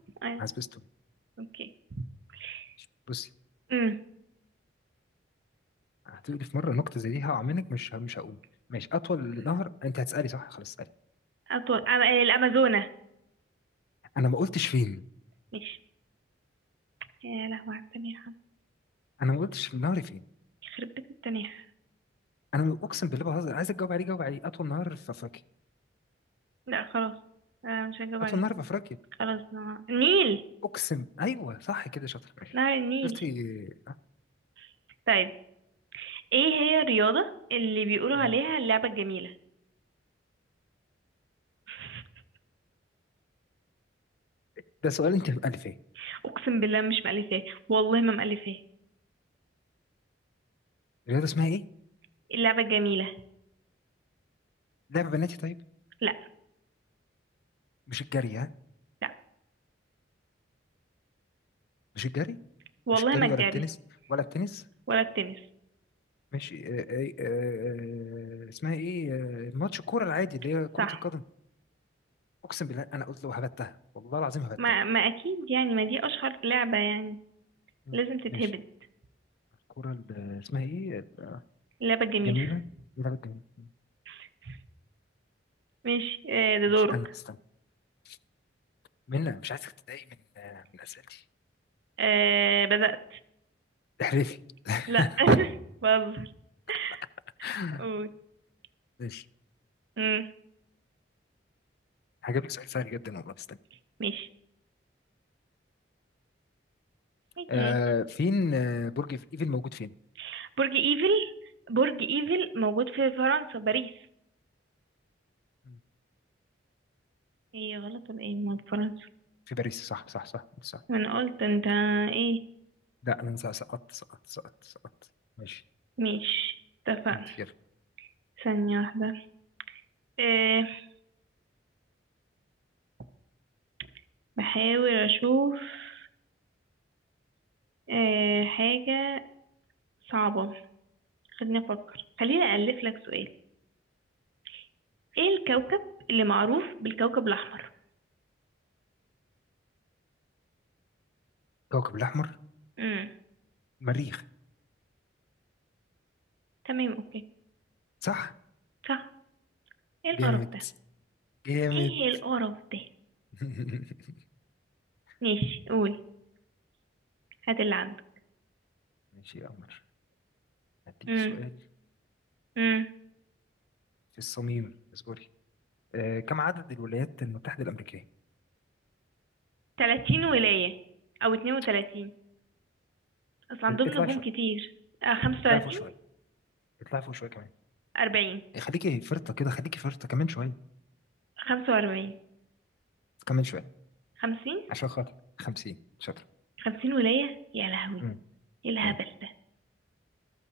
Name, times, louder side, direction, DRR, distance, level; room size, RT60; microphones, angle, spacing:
voice 1, 0.4-0.8 3.1-3.3 6.1-8.4 8.7-10.9 14.2-15.0 19.2-20.2 22.5-25.3 28.2-28.8 30.7-32.6 33.0-34.0 38.2-38.3 44.8-45.7 51.1-51.6 54.9-55.6 57.9-58.5 62.0-62.4 62.9-63.7 64.1-64.6 66.3-71.2 72.4-74.6 77.9-78.0 78.3-78.5 79.8-81.4 82.2-82.6 83.0-83.7 86.9-87.4 88.1-88.2 89.1-90.0 90.4-91.2 94.0-94.4 94.6-95.4 97.4-97.9 99.0-99.2 102.2-103.6 107.5-109.9 115.7-115.8 119.5-120.8 123.0-124.7 125.4-125.6 127.1-127.5 151.7-152.4 153.8-154.2 158.0-158.3 160.2-160.7 161.4-161.9 163.4-163.8 169.1-169.8 171.2-171.5 174.2-175.3 175.9-178.0 183.7-184.1 185.5-185.9 186.8-187.5 188.5-190.5 193.3-193.6 194.7-195.1 195.4-196.1 198.0-198.2 198.8-199.0, left 4 dB, 55° left, 17 dB, 0.3 m, -32 dB
voice 2, 1.4-1.7 2.3-2.7 3.7-4.0 11.5-12.9 15.5-15.8 17.2-18.3 20.6-20.9 21.2-21.6 26.7-27.1 27.6-28.4 29.2-30.4 32.5-33.2 35.1-35.3 35.9-39.3 41.7-42.0 46.0-48.6 52.3-53.1 56.0-56.1 59.0-59.1 62.9-63.6 64.9-65.4 70.8-71.0 74.6-77.2 77.9-78.6 81.8-82.5 84.1-84.6 85.8-86.9 92.0-93.2 94.9-95.5 95.8-96.3 96.7-97.0 97.8-98.1 100.0-100.3 104.0-104.3 107.4-107.8 110.2-111.3 111.7-113.9 117.5-118.9 120.9-122.4 126.0-126.5 126.9-127.4 128.0-128.1 128.4-129.2 129.7-129.8 130.2-130.8 134.4-136.1 137.9-139.2 140.1-140.6 141.4-143.3 144.5-144.6 145.1-145.8 146.1-147.7 152.8-153.1 156.6-156.9 158.8-159.1 160.0-160.4 161.7-162.9 165.2-166.0 167.5-167.9 171.1-171.3 172.6-172.9 179.8-180.7 181.2-182.1 183.6-184.7 185.0-185.8 187.9-188.4 191.4-192.1 194.2-194.6 196.6-198.0 198.6-198.9 199.2-199.3, right 5 dB, 65° right, 12 dB, 0.6 m, -27 dB
14.0 x 13.5 x 2.7 m, 0.78 s
head